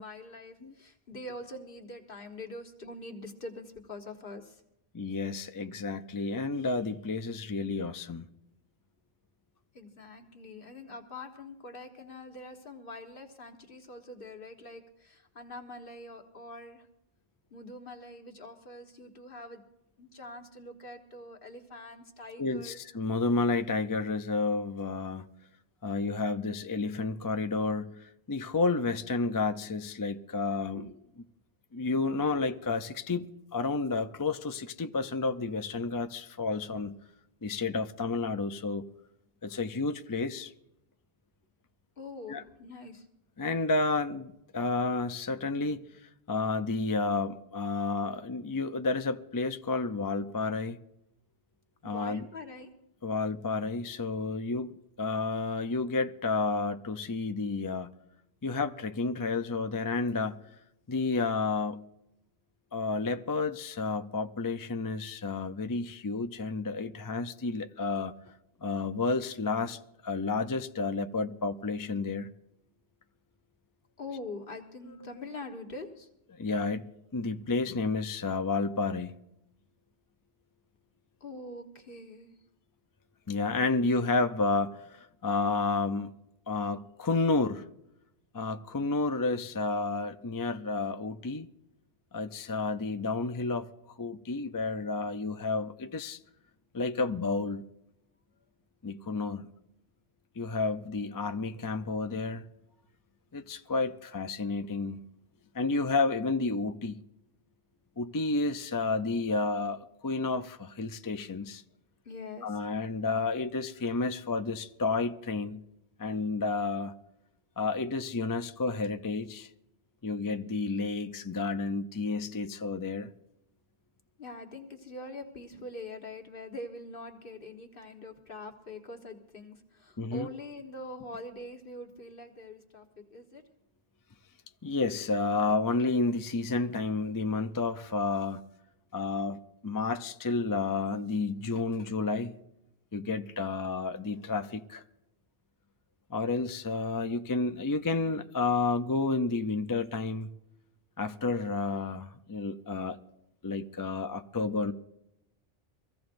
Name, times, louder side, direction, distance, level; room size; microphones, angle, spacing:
voice 1, 0.0-4.6 9.7-16.9 17.5-19.6 20.0-22.8 42.0-43.1 51.8-52.7 74.0-76.1 81.2-82.3 112.0-112.7 124.2-133.4, left 2 dB, 60° left, 1.6 m, -44 dB
voice 2, 4.9-8.3 22.4-25.2 25.8-31.0 31.7-36.9 37.4-38.8 39.4-40.5 42.3-42.4 43.4-45.8 46.3-50.8 51.8-52.3 53.0-57.9 58.4-60.4 60.9-61.9 62.7-68.1 68.6-72.3 76.4-79.2 83.3-86.1 86.5-87.7 88.3-91.5 92.1-93.7 94.0-96.2 96.7-97.6 98.8-99.5 100.4-102.4 103.3-105.0 105.5-107.0 108.0-111.6 112.4-115.6 116.0-116.9 117.6-119.5 120.0-123.1 130.0-130.3 134.6-138.4 138.9-142.4 142.9-144.8 146.1-150.3 151.0-153.0 153.4-154.7, left 3 dB, 25° left, 0.5 m, -31 dB
24.0 x 15.5 x 2.6 m
omnidirectional pair, 1.0 m